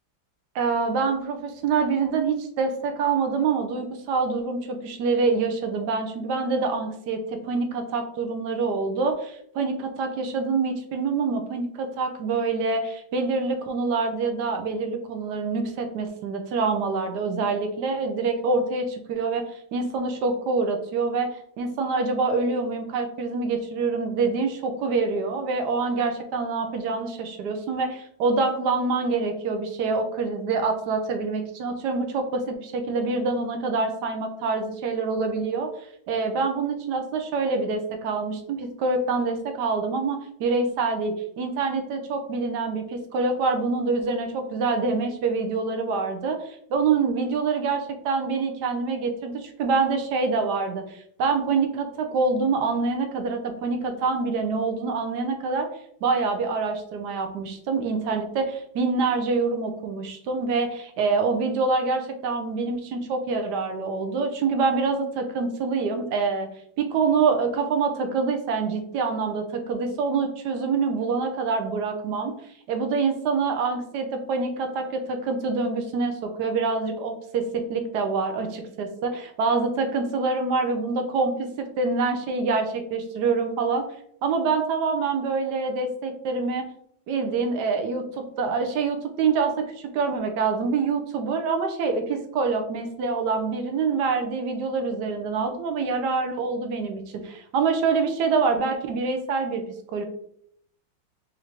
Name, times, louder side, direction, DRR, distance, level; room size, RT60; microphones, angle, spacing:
voice 1, 0.5-35.7 36.1-55.7 56.0-66.5 66.8-72.3 72.7-83.9 84.2-86.7 87.1-99.6 99.9-100.0, right 4 dB, 70° right, 5 dB, 1.1 m, -26 dB
5.5 x 2.6 x 2.9 m, 0.70 s
omnidirectional pair, 2.1 m